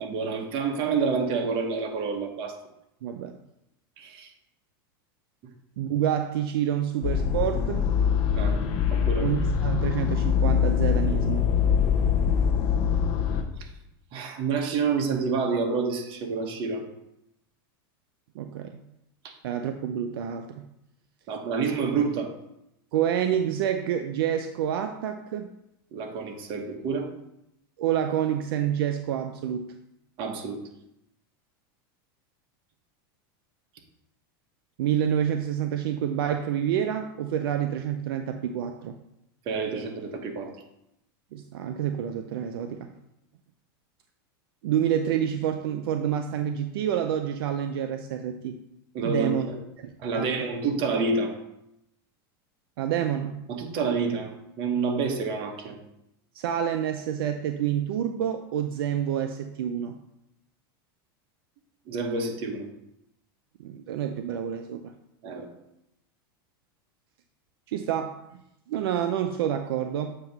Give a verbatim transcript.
Va buono, fammi fammi andare avanti la corolla, la corolla, basta. Vabbè. Bugatti Chiron Super Sport. Eh, oppure... trecentocinquanta Z Nismo. La Chiron mi sta antipatica, però ti si con la Chiron. Ok. Era troppo brutta l'altra. No, la Nismo è brutta. Koenigsegg Jesko Attack. La Koenigsegg pure. O la Koenigsegg Jesko Absolute. Absolute. millenovecentosessantacinque Bike Riviera o Ferrari trecentotrenta P quattro? Ferrari trecentotrenta P quattro. Anche se quella sotto era esotica. duemilatredici Ford, Ford Mustang G T o la Dodge Challenger S R T? La Demon. La Demon tutta la vita. La Demon? Ma tutta la vita. È una bestia che la macchina. Salen S sette Twin Turbo o Zenvo S T uno? Zenvo S T uno. Per noi è più bravo lei sopra. Eh. Ci sta. Non, non sono d'accordo.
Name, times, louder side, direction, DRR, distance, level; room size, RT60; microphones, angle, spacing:
voice 1, 0.0-2.5 4.0-4.3 8.3-8.6 8.9-9.3 13.6-13.7 14.1-16.9 19.2-19.4 21.3-22.3 25.9-27.1 30.2-30.6 39.4-40.5 48.9-49.6 50.0-51.3 53.5-55.8 61.9-62.7 65.2-65.5, right 4 dB, 45° right, 3 dB, 1.2 m, -28 dB
voice 2, 3.0-3.4 5.8-7.8 9.2-11.5 18.4-18.8 19.4-20.7 22.9-25.5 27.8-29.7 34.8-39.0 41.3-42.9 44.6-48.6 49.0-49.5 49.8-50.5 52.8-53.4 56.3-60.0 63.6-64.9 67.7-68.2 68.7-70.1, right 9 dB, 75° right, 6 dB, 0.5 m, -28 dB
sound 1, 7.0-13.4, left 7 dB, 45° left, 0.8 m, -23 dB
7.6 x 2.9 x 5.4 m, 0.84 s
supercardioid pair, 125°, 12 cm